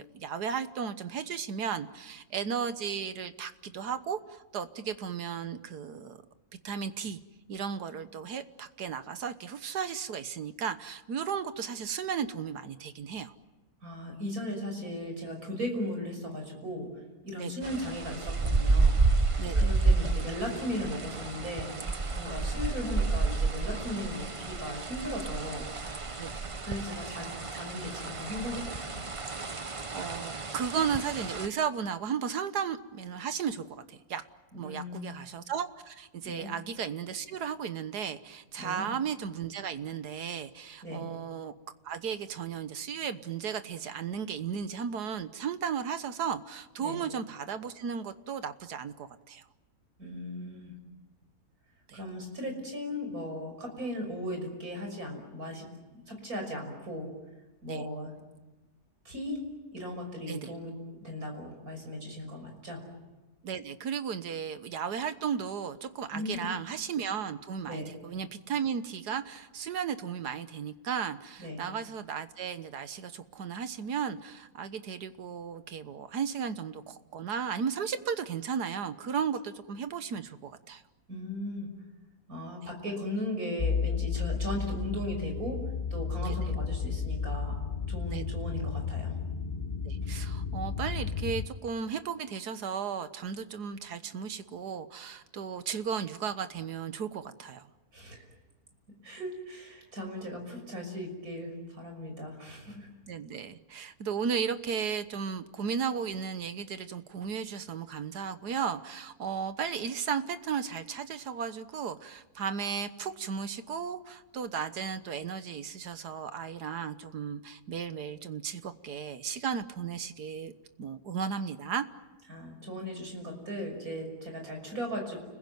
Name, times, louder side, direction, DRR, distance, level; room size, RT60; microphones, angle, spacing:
voice 1, 0.0-6.2 6.6-7.2 7.5-13.3 17.4-17.5 19.4-19.7 22.2-22.3 26.2-26.3 29.6-34.2 34.5-41.5 41.8-49.4 51.9-52.0 57.7-57.8 60.3-60.5 63.4-80.8 86.2-86.4 88.1-88.3 89.8-97.7 103.1-120.5 120.8-121.8, right 7 dB, 90° right, 11 dB, 1.7 m, -35 dB
voice 2, 13.8-16.9 17.2-19.0 19.5-21.7 22.1-25.7 25.9-29.4 34.5-35.1 36.2-36.5 38.6-38.8 40.8-41.1 46.8-47.0 50.0-50.7 51.9-57.1 57.6-58.1 59.0-59.4 59.7-60.7 61.0-62.8 66.1-66.5 67.6-67.9 71.4-71.6 81.1-81.7 82.3-85.6 85.9-87.6 87.9-89.2 97.9-98.2 99.0-102.9 122.3-125.2, left 1 dB, 65° right, 2 dB, 6.5 m, -37 dB
sound 1, 17.6-31.5, right 3 dB, 25° right, 0.8 m, -30 dB
sound 2, 83.6-91.5, left 5 dB, 30° left, 1.0 m, -33 dB
30.0 x 21.5 x 9.3 m, 1.1 s
omnidirectional pair, 1.7 m